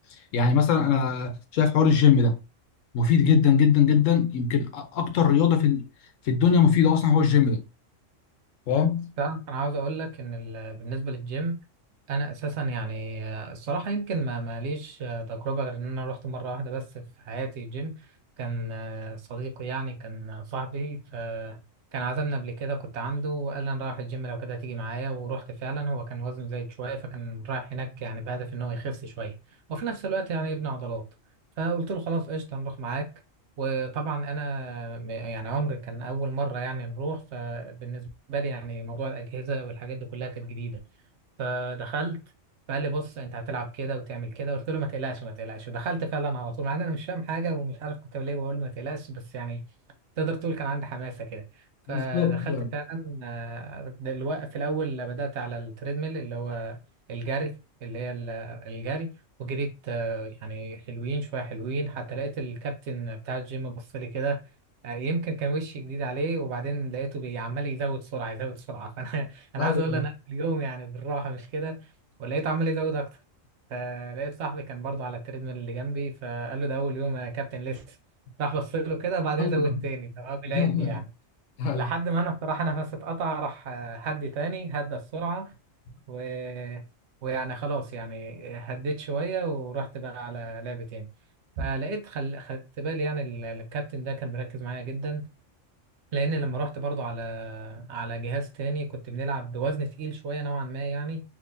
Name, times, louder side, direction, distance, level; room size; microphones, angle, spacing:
voice 1, 0.3-2.3 2.9-5.8 6.3-7.6 8.7-9.1 51.9-52.7 69.6-70.0 79.4-79.7 80.5-81.0 81.6-81.9, left 6 dB, 75° left, 1.1 m, -21 dB
voice 2, 9.2-11.6 12.1-18.1 18.4-21.6 21.9-29.3 29.7-31.1 31.6-33.1 33.6-40.8 41.4-42.2 42.7-49.6 50.2-56.8 57.1-59.1 59.4-64.4 64.8-71.9 72.2-73.2 73.7-78.0 78.4-81.1 81.7-85.5 86.1-86.8 87.2-91.1 91.6-95.2 96.1-101.2, right 3 dB, 65° right, 0.9 m, -31 dB
3.6 x 2.9 x 2.5 m
omnidirectional pair, 1.3 m